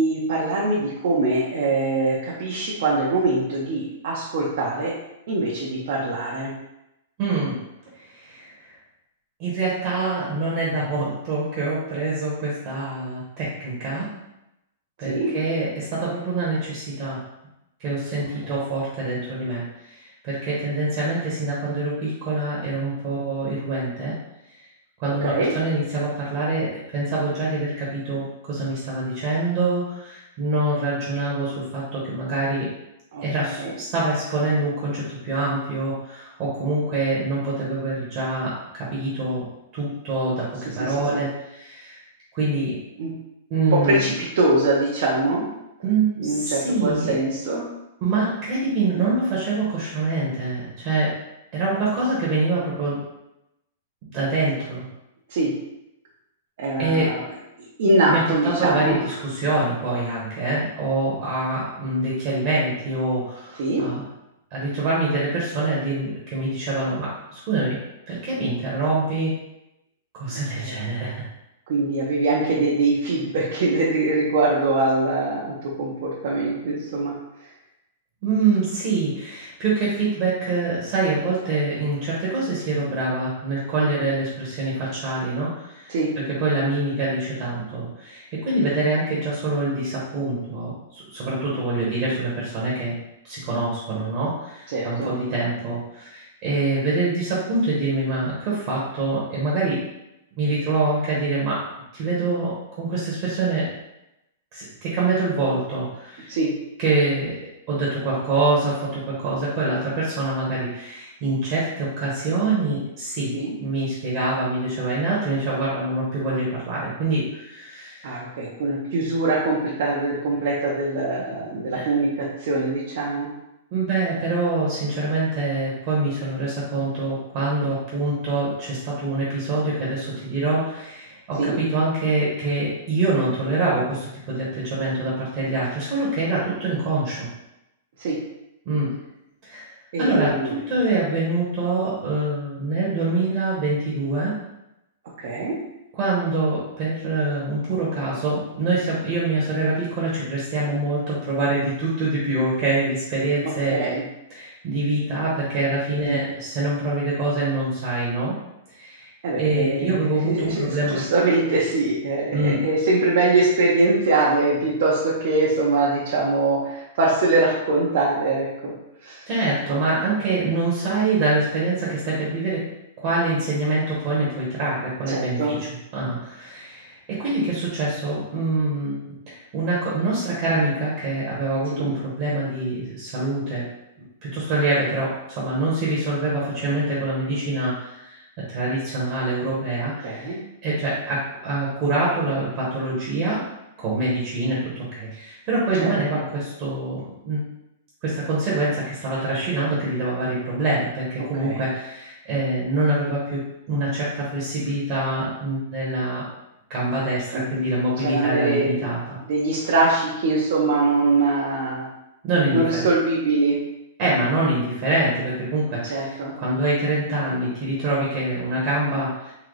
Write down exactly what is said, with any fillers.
parlarmi di come, ehm, capisci quando è il momento di ascoltare invece di parlare. Mh. In realtà non è da molto che ho appreso questa tecnica, Sì? perché è stata proprio una necessità che ho sentito Okay. forte dentro di me, perché tendenzialmente sin da quando ero piccola ero un po' irruente. Quando una Okay. persona iniziava a parlare pensavo già di aver capito cosa mi stava dicendo, non ragionavo sul fatto che magari era s Okay. stava esponendo un concetto più ampio o comunque non potevo aver già capito tutto da poche Sì, sì, sì, sì. parole. Quindi, Un un po' mhmm precipitosa diciamo, Mhmm, in un certo qual sì, senso. ma credimi non lo facevo consciamente, cioè era un qualcosa che veniva proprio da dentro Sì, e era i mi ha innato portato a varie diciamo. discussioni poi anche eh, o a, mhmm, dei chiarimenti o Sì. a a ritrovarmi delle persone a dirm che mi dicevano: "Ma scusami, perché mi interrompi?" Cose del Okay. genere. Quindi avevi anche de dei feedback de ri riguardo al al tuo comportamento insomma. Mhmm, sì, più che feedback sai a volte in certe cose sì ero brava nel cogliere le espressioni facciali, no, Sì. perché poi la mimica dice tanto. E quindi vedere anche già solo il disappunto, s soprattutto voglio dire sulle persone che si conoscono, no, da un po' Certo. di tempo, ehm, vedere il disappunto e dirmi: "Ma che ho fatto?" E magari mi ritrovavo anche a dire: "Ma ti vedo con questa espressione s ti è cambiato il volto." Sì. Che ho detto qualcosa, ho fatto qualcosa e poi l'altra persona magari in certe occasioni sì, Sì. mi spiegava, mi diceva, in altre mi diceva: "Guarda non ho più voglia di parlare." Quindi Ah okay, con una chiusura completa del completa del della comunicazione diciamo. Beh, però sinceramente poi mi sono resa conto quando appunto c'è stato un episodio che adesso ti dirò, ho Sì. capito anche che io non tolleravo questo tipo di atteggiamento da parte degli altri, solo che era tutto inconscio. Sì. Mh. Allora, Ehm tutto è avvenuto, uhm, nel duemilaventidue Okay. quando per un puro caso noi siam io e mia sorella piccola ci prestiamo molto a provare di tutto e di più, okay, esperienze Okay. di vita, perché alla Sì. fine se non provi le cose non sai, no, Eh beh, e io ehm, avevo avuto un g problema giustamente sì, è Mh. è sempre meglio esperienziarle piuttosto che insomma diciamo farsele raccontare, ecco. Certo, ma anche non sai dall'esperienza che stai per vivere quale insegnamento poi ne puoi trarre, quale Certo. beneficio. Ah-ah. E quindi che è successo? Mhmm, una co nostra cara amica che aveva avuto un Sì. problema di salute, piuttosto lieve, però insomma non si risolveva facilmente con la medicina, ehm, tradizionale europea, Okay. e cioè ha ha curato la patologia con medicine, tutto okay, però poi rimaneva Certo. questo mhmm, questa conseguenza che stava trascinando che gli dava vari problemi, perché Okay. comunque, ehm, non aveva più una certa flessibilità, mhmm, nella gamba destra, Mh. quindi la mobilità C'erano era de limitata. degli strascichi insomma non Non non indifferen risolvibili. Eh, ma non indifferenti, perché comunque Certo. quando hai trenta anni ti ritrovi che una gamba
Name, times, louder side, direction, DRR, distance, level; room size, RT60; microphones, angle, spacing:
voice 1, 0.0-4.9 5.3-6.5 15.0-15.3 25.2-25.5 33.1-33.2 33.5-33.7 40.8-41.2 43.0-43.1 43.7-45.5 46.2-47.7 55.3-55.5 56.6-57.2 57.8-59.0 63.6-63.8 70.6-70.8 71.7-77.1 85.9-86.1 94.7-95.1 106.3-106.5 113.3-113.6 118.0-123.3 131.4-131.6 138.0-138.2 139.9-140.6 145.2-145.5 153.4-154.0 156.1-156.3 159.2-168.7 169.0-169.2 175.1-175.6 181.7-181.9 190.0-190.4 195.8-196.2 201.4-201.6 207.3-207.5 208.0-208.9 209.3-211.9 212.5-213.6 215.9-216.3, right 2 dB, 50° right, -5 dB, 0.7 m, -23 dB
voice 2, 7.2-7.6 8.0-8.7 9.4-14.1 15.0-17.2 17.8-19.6 19.9-24.1 25.0-32.7 33.2-39.4 39.7-40.5 40.8-42.0 42.3-42.8 43.5-44.1 45.8-47.1 48.0-51.1 51.5-53.0 54.1-54.8 56.8-57.1 58.1-64.0 64.5-67.8 68.1-69.4 70.1-71.2 78.2-93.0 93.2-99.8 100.4-101.6 101.9-103.7 104.5-106.3 106.8-107.4 107.7-113.3 113.6-118.1 121.7-121.9 123.7-137.3 138.6-138.9 139.4-139.7 140.0-144.3 145.9-153.8 154.3-158.3 158.7-159.1 159.4-161.0 162.3-162.6 169.2-172.7 173.0-175.7 175.9-183.6 184.2-188.2 188.5-193.4 193.8-197.4 198.0-203.4 203.7-206.2 206.7-209.2 212.2-212.9 214.0-219.3, right 2 dB, 25° right, -7 dB, 1.0 m, -25 dB
3.8 x 2.9 x 3.2 m, 0.88 s
supercardioid pair, 175°, 0 cm